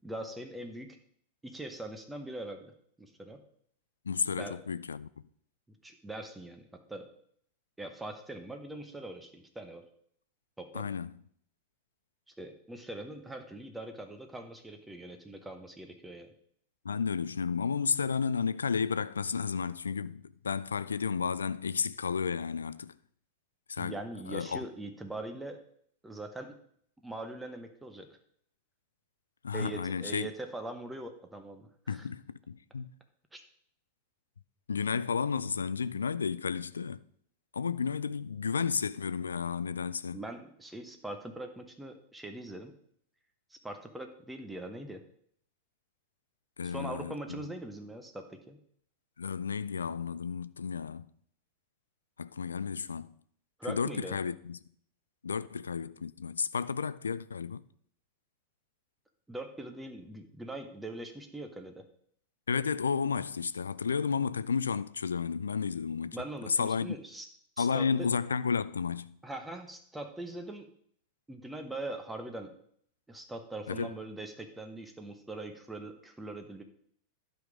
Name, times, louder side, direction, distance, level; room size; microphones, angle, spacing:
voice 1, 0.0-1.0 1.4-2.7 3.0-3.4 4.4-4.6 5.8-7.1 7.8-9.9 10.6-10.9 12.4-16.3 23.8-25.6 26.0-26.5 27.0-28.1 29.5-32.1 33.3-33.4 40.1-42.7 43.5-45.0 46.6-48.6 53.6-54.1 59.3-61.8 66.1-67.3 67.6-68.1 69.2-70.7 71.3-72.5 73.1-76.6, right 2 dB, 5° right, 1.0 m, -42 dB
voice 2, 4.1-5.1 10.7-11.2 16.8-23.0 23.7-24.0 24.3-24.6 29.4-30.3 31.9-32.9 34.7-37.0 37.5-40.2 46.6-47.4 49.2-51.1 52.2-53.1 53.7-54.6 55.2-57.6 62.5-66.2 66.4-67.0 67.6-69.2 73.7-73.9, left 6 dB, 70° left, 0.3 m, -32 dB
11.5 x 5.1 x 5.0 m
figure-of-eight pair, 90°, 0 cm